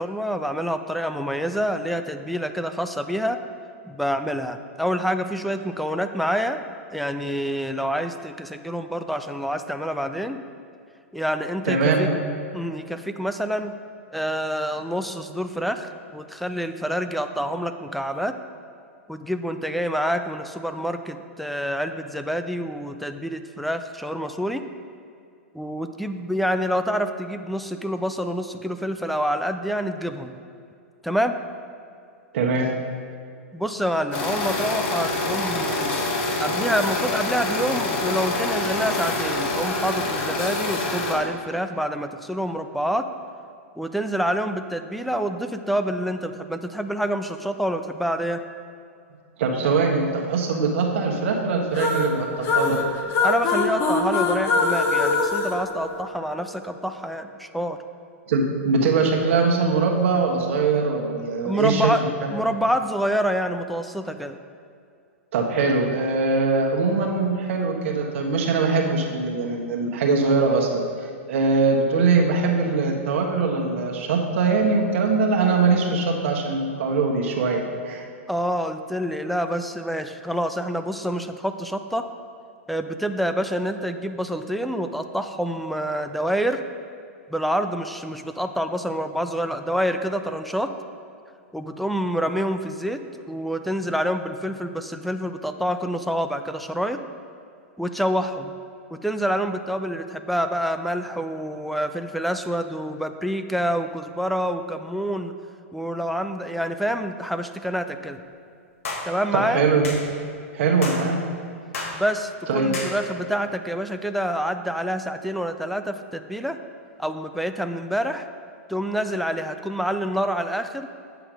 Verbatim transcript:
شاورما بعملها بطريقة مميزة، ليها تتبيلة كده خاصة بيها بعملها. أول حاجة في شوية مكونات معايا، يعني لو عايز تسجلهم برضه عشان لو عايز تعملها بعدين. يعني أنت يكفيك تمام. يكفيك مثلا آه، نص صدور فراخ، وتخلي الفرارجي يقطعهم لك مكعبات، وتجيب وانت جاي معاك من السوبر ماركت آه، علبة زبادي وتتبيلة فراخ شاورما سوري. وتجيب يعني لو تعرف تجيب نص كيلو بصل ونص كيلو فلفل او على قد يعني تجيبهم. تمام. تمام. بص يا معلم، اول ما تروح هتقوم قبلها، المفروض قبلها بيوم، ولو الدنيا نزلناها ساعتين تقوم حاطط الزبادي وتصب عليه الفراخ بعد ما تغسلهم مربعات، وتنزل عليهم بالتتبيله، وتضيف التوابل اللي انت بتحبها. انت بتحب الحاجه مشطشطه ولا بتحبها عاديه؟ طب ثواني، انت اصلا بتقطع الفراخ ولا الفراخ اللي بتقطعها لك؟ انا بخليه اقطعها له وبريح دماغي يعني، بس انت لو عايز تقطعها مع نفسك قطعها يعني، مش حوار. بت- بتبقى شكلها مثلا مربع ولا صغير ولا ايه مربعات الشكل بتاعها؟ مربعات صغيره يعني، متوسطه كده. طب حلو، آه، عموما حلو كده. طيب ماشي، انا بحبش ال- يعني الحاجه صغيره اصلا. آه، بتقول لي بحب التوابل ولا الشطه يعني والكلام ده؟ لا انا ماليش في الشطه عشان قولوني شويه. اه قلت لي لا، بس ماشي خلاص. احنا بص مش هتحط شطه. آه، بتبدا يا باشا ان انت تجيب بصلتين وتقطعهم آه، دواير بالعرض، مش مش بتقطع البصل مربعات صغيره، لا دواير كده طرنشات. وبتقوم رميهم في الزيت، وتنزل عليهم بالفلفل، بس الفلفل بتقطعه كأنه صوابع كده شرايط، وتشوحهم. وتنزل عليهم بالتوابل اللي بتحبها بقى، ملح وفلفل اسود وبابريكا وكزبره وكمون، ولو عندك يعني فاهم حبشتكناتك كده. تمام طب معايا. حلو، حلو معاك. بس تكون طيب الفراخ بتاعتك يا باشا كده عدى عليها ساعتين ولا ثلاثة في التتبيلة، أو مبيتها من امبارح. تقوم نازل عليها، تكون معلي النار على الآخر،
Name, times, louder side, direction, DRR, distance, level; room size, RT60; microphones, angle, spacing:
voice 1, 0.0-3.4 3.8-6.6 6.9-10.4 11.1-12.1 12.5-13.7 14.1-18.3 19.1-24.6 25.5-30.3 31.0-31.3 33.5-36.0 36.4-43.1 43.8-48.4 53.2-57.8 61.4-62.0 62.3-64.4 78.3-82.0 82.7-86.6 87.3-90.7 91.5-93.0 93.3-97.0 97.8-98.5 98.9-105.3 105.7-108.2 109.0-109.6 111.9-116.6 117.0-118.3 118.7-120.9, equal, ahead, 8 dB, 0.4 m, -27 dB
voice 2, 11.6-12.2 32.3-32.7 49.4-52.8 58.3-61.9 65.3-70.8 71.3-78.1 109.3-110.0 110.5-111.2 112.5-112.7, right 4 dB, 60° right, 1 dB, 1.3 m, -22 dB
sound 1, 34.1-41.1, left 2 dB, 50° left, 1.5 m, -26 dB
sound 2, 51.7-56.5, left 3 dB, 30° left, 1.0 m, -23 dB
sound 3, 108.9-109.1 109.8-110.0 110.8-111.0 111.7-112.0 112.7-113.0, left 3 dB, 70° left, 1.5 m, -31 dB
8.2 x 5.8 x 5.2 m, 2.4 s
hypercardioid pair, 110°, 8 cm